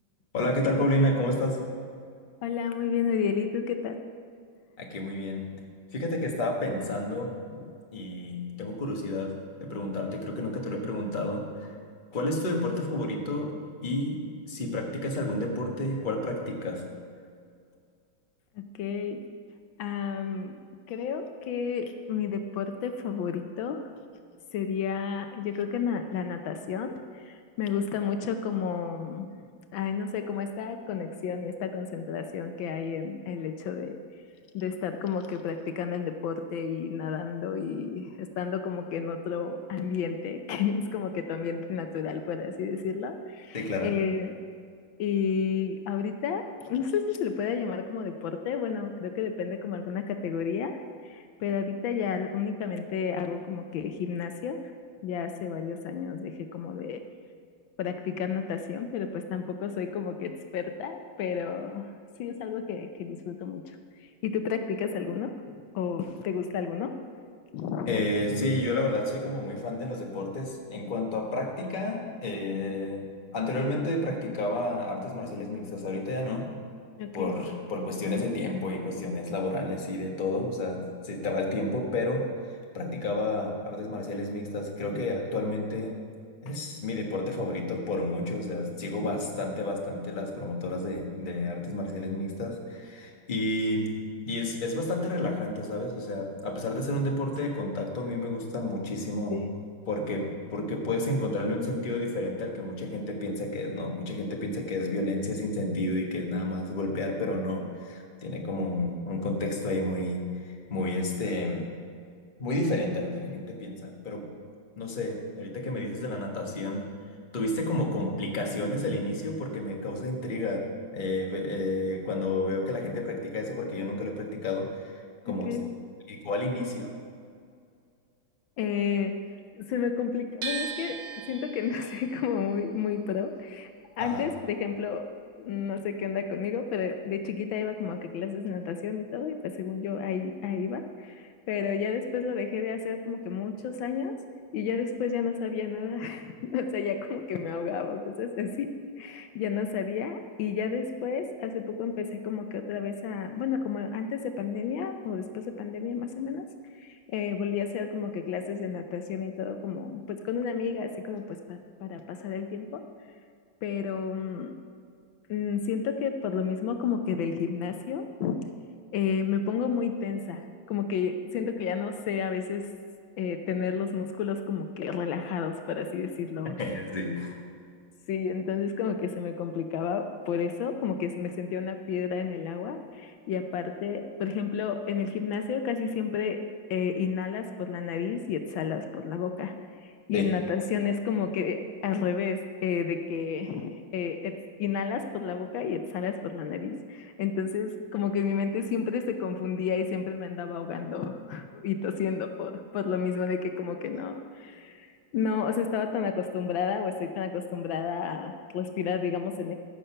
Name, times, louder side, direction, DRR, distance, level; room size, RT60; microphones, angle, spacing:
voice 1, 0.3-1.6 4.8-5.6 5.9-7.4 7.9-11.8 12.1-16.9 31.6-31.7 43.5-44.0 67.9-73.1 73.3-76.5 77.1-86.0 86.4-94.0 94.3-99.4 99.9-111.7 112.4-114.3 114.8-116.9 117.3-124.9 125.2-125.6 126.1-127.0 134.0-134.2 176.6-177.4 190.1-190.4, left 1 dB, 30° left, 1 dB, 1.3 m, -31 dB
voice 2, 2.4-4.0 7.6-7.7 18.5-19.2 19.8-20.6 20.9-23.9 24.5-34.0 34.5-44.4 45.0-54.7 55.0-57.0 57.8-61.9 62.2-63.8 64.0-67.0 67.5-68.1 77.0-77.3 84.9-85.0 86.5-86.6 89.0-89.2 99.3-99.5 125.3-125.7 128.6-129.2 129.5-131.0 131.2-133.7 134.0-135.0 135.4-144.2 144.5-156.5 156.7-162.9 163.6-164.6 165.3-168.4 168.9-172.7 173.2-176.6 178.1-186.4 186.7-204.9 205.1-209.5, left 6 dB, 80° left, 7 dB, 1.5 m, -31 dB
sound 1, 130.4-136.4 136.7-138.0, right 6 dB, 60° right, 1.3 m, -41 dB
14.5 x 6.5 x 5.7 m, 2.3 s
omnidirectional pair, 2.1 m